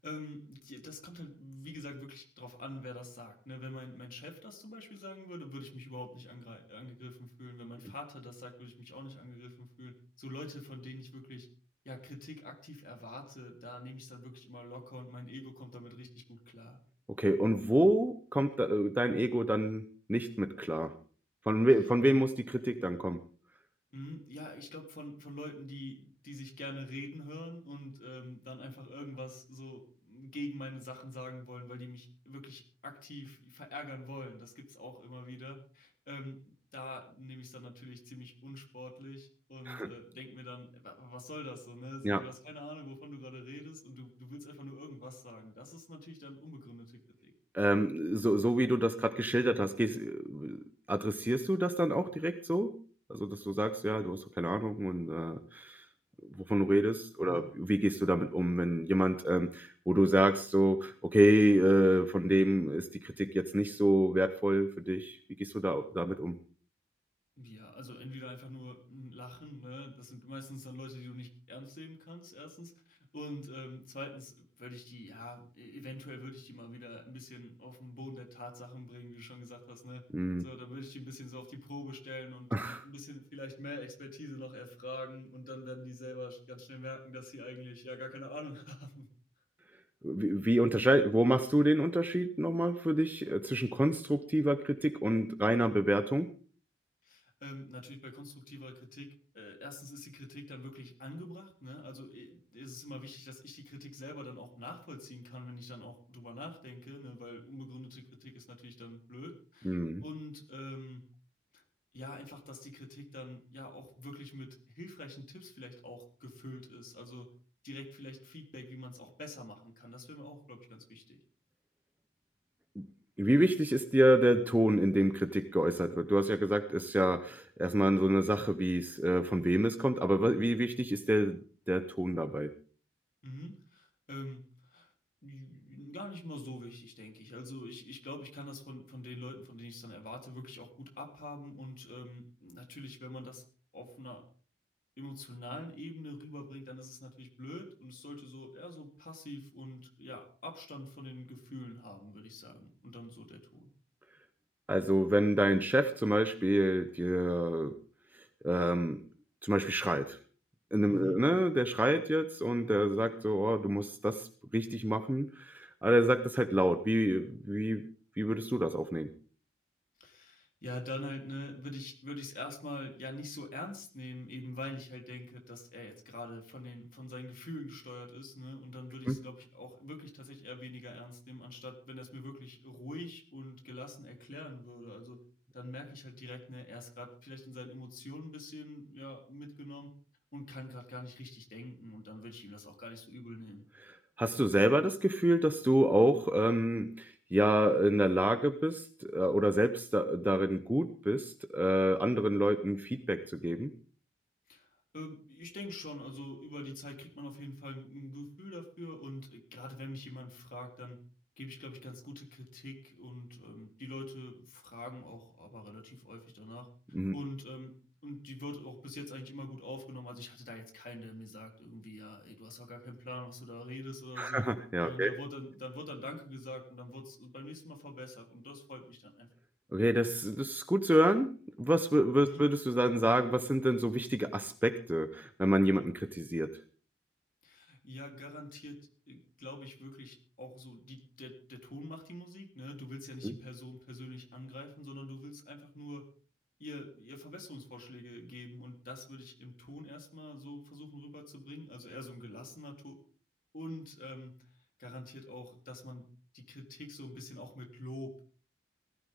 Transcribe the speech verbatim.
Ähm, j das kommt halt, wie gesagt, wirklich drauf an, wer das sagt, ne? Wenn mein mein Chef das zum Beispiel sagen würde, würde ich mich überhaupt nicht angrei angegriffen fühlen. Wenn mein Vater das sagt, würde ich mich auch nicht angegriffen fühlen. So Leute, von denen ich wirklich, ja, Kritik aktiv erwarte, da nehme ich's dann wirklich immer locker und mein Ego kommt damit richtig gut klar. Okay, und wo kommt da äh, dein Ego dann nicht mit klar? Von we von wem muss die Kritik dann kommen? Mhm, ja, ich glaube von von Leuten, die die sich gerne reden hören und, ähm, dann einfach irgendwas so gegen meine Sachen sagen wollen, weil die mich wirklich aktiv verärgern wollen. Das gibt's auch immer wieder. Ähm, da nehme ich's dann natürlich ziemlich unsportlich und, äh, denke mir dann: „Wa was soll das so, ne? So, du Ja. hast keine Ahnung, wovon du gerade redest und du du willst einfach nur irgendwas sagen.“ Das ist natürlich dann unbegründete Kritik. Ähm, so so wie du das grad geschildert hast, gehst äh, adressierst du das dann auch direkt so? Also, dass du sagst: „Ja, du hast doch keine Ahnung und, äh, wovon du redest“, oder wie gehst du damit um, wenn jemand, ähm wo du sagst so: „Okay, äh, von dem ist die Kritik jetzt nicht so wertvoll für dich.“ Wie gehst du da damit um? Ja, also entweder einfach nur, hm, lachen, ne? Das sind meistens dann Leute, die du nicht ernst nehmen kannst, erstens. Und, ähm, zweitens würde ich die ja, e eventuell würde ich die mal wieder 'n bisschen auf 'n Boden der Tatsachen bringen, wie du schon gesagt hast, ne? Mhm. So, da würde ich die 'n bisschen so auf die Probe stellen und und 'n bisschen vielleicht mehr Expertise noch erfragen und dann werden die selber sch ganz schnell merken, dass sie eigentlich, ja, gar keine Ahnung haben. Wie wie unterschei wo machst du den Unterschied noch mal für dich, äh, zwischen konstruktiver Kritik und reiner Bewertung? Ähm, natürlich bei konstruktiver Kritik äh, erstens ist die Kritik dann wirklich angebracht, ne? Also, äh, es ist immer wichtig, dass ich die Kritik selber dann auch nachvollziehen kann, wenn ich dann auch drüber nachdenke, ne, weil unbegründete Kritik ist natürlich dann blöd. Mhm. Und, ähm, ja, einfach, dass die Kritik dann ja auch wirklich mit hilfreichen Tipps vielleicht auch gefüllt ist. Also, direkt vielleicht Feedback, wie man's auch besser machen kann. Das wäre mir auch, glaube ich, ganz wichtig. Wie wichtig ist dir der Ton, in dem Kritik geäußert wird? Du hast ja gesagt, ist ja erst mal so 'ne Sache, wie's äh, von wem es kommt, aber wa wie wichtig ist der der Ton dabei? Mhm. Ähm, j gar nicht mal so wichtig, denke ich. Also, ich ich glaube, ich kann das von von den Leuten, von denen ich's dann erwarte, wirklich auch gut abhaben und, ähm, natürlich, wenn man das auf 'ner emotionalen Ebene rüberbringt, dann ist es natürlich blöd und es sollte so eher so passiv und, ja, Abstand von den Gefühlen haben, würde ich sagen und dann so der Ton. Also, wenn dein Chef zum Beispiel dir, ähm, zum Beispiel schreit in 'nem äh, Mhm. ne, der schreit jetzt und der sagt so: „Oh, du musst das richtig machen“, aber er sagt das halt laut. Wie wie wie würdest du das aufnehmen? Ja, dann halt, ne, würde ich würde ich's erst mal, ja, nicht so ernst nehmen, eben weil ich halt denke, dass er jetzt grade von den von seinen Gefühlen gesteuert ist, ne? Und dann würde ich's, Mhm. glaube ich, auch wirklich tatsächlich eher weniger ernst nehmen, anstatt wenn er's mir wirklich ruhig und gelassen erklären würde. Also, dann merke ich halt direkt, ne, er ist grad vielleicht in seinen Emotionen 'n bisschen, ja, mitgenommen und kann grad gar nicht richtig denken und dann würde ich ihm das auch gar nicht so übel nehmen. Hast du selber das Gefühl, dass du auch, ähm, ja, in der Lage bist, äh, oder selbst da darin gut bist, äh, anderen Leuten Feedback zu geben? Ähm, ich denke schon, also über die Zeit kriegt man auf jeden Fall 'n 'n Gefühl dafür und, äh, grade wenn mich jemand fragt, dann gebe ich, glaube ich, ganz gute Kritik und, ähm, die Leute fragen auch aber relativ häufig danach. Mhm. Und, ähm und die wird auch bis jetzt eigentlich immer gut aufgenommen. Also, ich hatte da jetzt keinen, der mir sagt irgendwie: „Ja, ey, du hast doch gar keinen Plan, was du da redest“ oder so, Ja, sondern okay. da wurde dann da wurde dann „Danke“ gesagt und dann wurd's beim nächsten Mal verbessert und das freut mich dann einfach. Okay, das das ist gut zu hören. Was wü was Mhm. würdest du dann sagen, was sind denn so wichtige Aspekte, wenn man jemanden kritisiert? Ja, garantiert, äh, glaube ich wirklich auch so, die der der Ton macht die Musik, ne? Du willst ja nicht die Mhm. Person persönlich angreifen, sondern du willst einfach nur ihr ihr Verbesserungsvorschläge geben und das würde ich im Ton erst mal so versuchen rüberzubringen, also eher so 'n gelassener Ton und, ähm, garantiert auch, dass man die Kritik so 'n bisschen auch mit Lob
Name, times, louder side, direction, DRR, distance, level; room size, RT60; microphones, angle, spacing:
voice 1, 0.0-11.5 11.9-16.8 23.9-36.4 36.7-47.3 57.3-57.5 67.4-80.0 80.4-89.1 97.0-99.1 99.3-111.1 111.5-111.6 111.9-117.3 117.6-121.2 133.2-134.9 135.2-143.4 143.7-144.2 145.0-153.7 160.9-161.2 170.0-185.2 185.5-189.9 190.3-193.6 204.5-211.0 211.4-217.8 218.0-224.5 224.8-229.3 232.2-232.5 237.4-238.8 239.1-246.0 246.6-253.0 253.5-254.4 254.8-256.1 256.3-258.3, left 1 dB, 50° left, 2 dB, 3.6 m, -46 dB
voice 2, 17.2-20.9 21.5-23.2 39.7-39.9 42.0-42.2 47.5-50.6 50.9-52.7 53.1-55.8 56.3-66.4 80.1-80.4 82.5-82.8 90.0-96.3 109.6-110.0 122.8-122.9 123.2-131.4 131.7-132.5 154.7-157.7 158.4-159.0 159.4-160.2 160.7-164.3 164.5-167.8 168.2-169.1 179.1-179.2 194.2-203.7 216.9-217.1 224.2-225.1 229.7-236.5 243.2-243.3, right 1 dB, 10° right, 9 dB, 0.9 m, -28 dB
19.0 x 14.5 x 3.7 m, 0.39 s
head